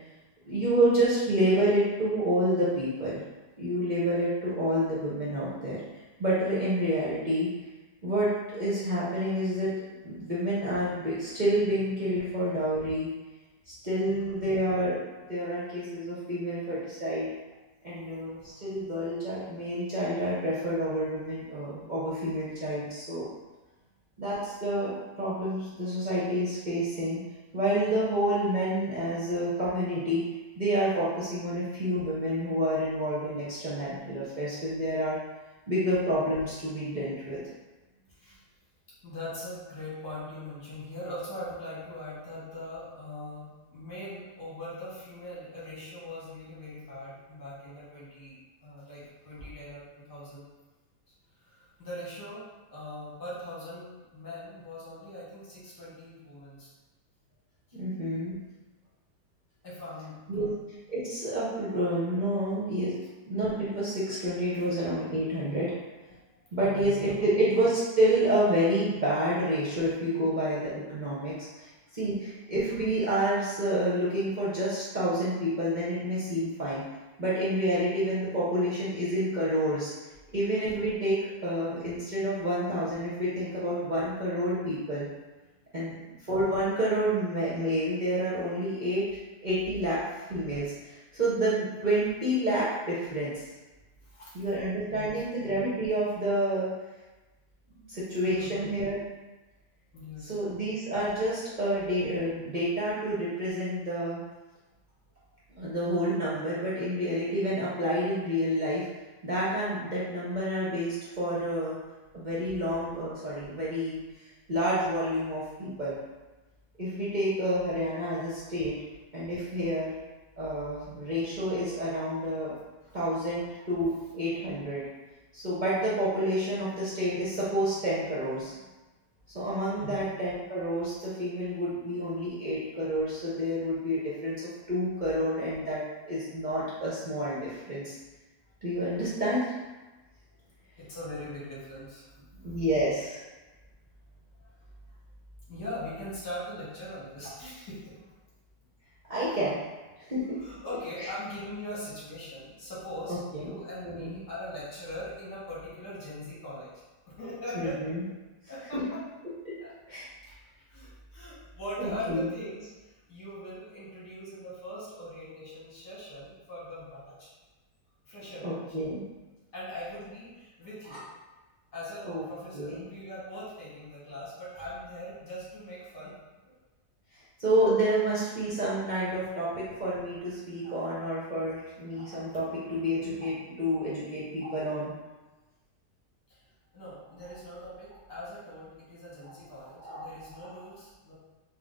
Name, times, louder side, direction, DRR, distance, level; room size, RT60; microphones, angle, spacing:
voice 1, 0.4-3.2 3.6-7.5 8.0-9.7 10.0-13.1 13.7-15.0 15.3-17.3 17.8-23.2 24.2-27.2 27.5-30.2 30.5-35.2 35.7-37.4 57.7-58.3 60.3-60.5 60.9-62.9 63.3-65.7 66.5-76.8 77.2-79.9 80.3-85.1 85.7-85.9 86.3-89.0 89.4-93.4 94.3-96.7 97.8-99.0 100.2-104.2 105.6-108.9 109.2-111.8 112.1-114.0 114.5-116.0 116.8-118.8 119.1-119.9 120.4-122.5 122.9-124.9 125.3-128.6 129.3-135.8 136.1-138.0 138.6-139.5 142.4-143.2 149.1-149.6 150.0-150.4 151.0-151.1 153.1-153.5 153.8-154.2 157.5-158.0 158.7-158.8 159.4-159.6 159.9-160.1 161.8-162.3 168.4-169.0 170.9-171.0 172.0-172.2 172.5-172.8 177.1-184.9 189.8-190.7, equal, 50° right, -8 dB, 0.5 m, -29 dB
voice 2, 14.0-14.5 38.2-38.4 39.0-48.4 48.6-50.5 51.4-52.4 52.7-56.7 59.6-60.5 66.1-66.2 66.6-67.5 71.1-71.6 94.0-94.4 94.9-95.2 98.3-98.7 99.9-100.4 112.4-112.6 122.8-123.0 129.8-130.0 140.8-142.1 142.4-142.6 145.5-148.1 149.3-149.4 150.4-156.7 157.1-157.8 158.5-158.8 159.6-159.7 160.2-160.4 160.7-162.7 163.1-167.3 168.0-168.8 169.5-171.0 171.7-176.1 176.4-176.5 186.3-186.4 186.7-191.1, left 1 dB, 75° left, -8 dB, 2.0 m, -41 dB
4.3 x 2.2 x 3.6 m, 1.2 s
omnidirectional pair, 1.8 m